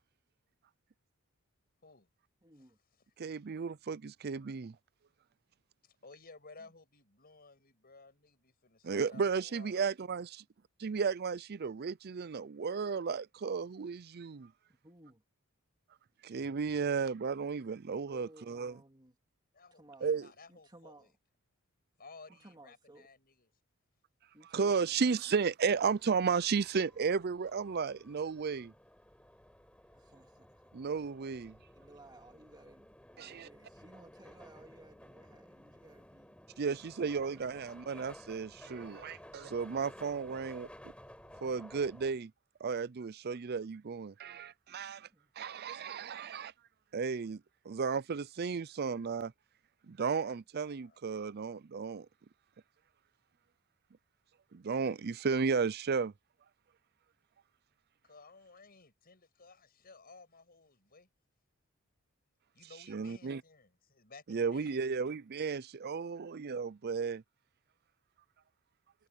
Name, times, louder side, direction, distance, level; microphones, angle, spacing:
voice 1, 2.4-2.8 6.6-6.7 14.7-15.2 18.0-19.2 19.7-21.1 22.4-23.1 24.3-25.3 26.9-27.2 29.9-30.7 31.7-36.4 37.1-37.9 45.1-45.3, right 2 dB, 20° right, 2.4 m, -58 dB
voice 2, 3.2-4.7 8.8-10.4 10.8-14.5 16.2-18.7 20.0-20.3 24.5-28.7 30.7-31.5 33.2-33.5 36.6-40.7 41.4-42.3 42.6-45.1 45.4-46.5 46.9-47.4 47.7-49.3 49.9-52.1 54.5-56.1 62.9-63.4 64.3-67.2, right 5 dB, 45° right, 0.5 m, -34 dB
voice 3, 5.8-9.7 19.5-21.1 22.0-23.5 50.6-51.0 58.0-61.1 62.5-64.9, left 3 dB, 45° left, 6.4 m, -56 dB
sound 1, 25.7-42.1, left 1 dB, 5° left, 5.6 m, -56 dB
head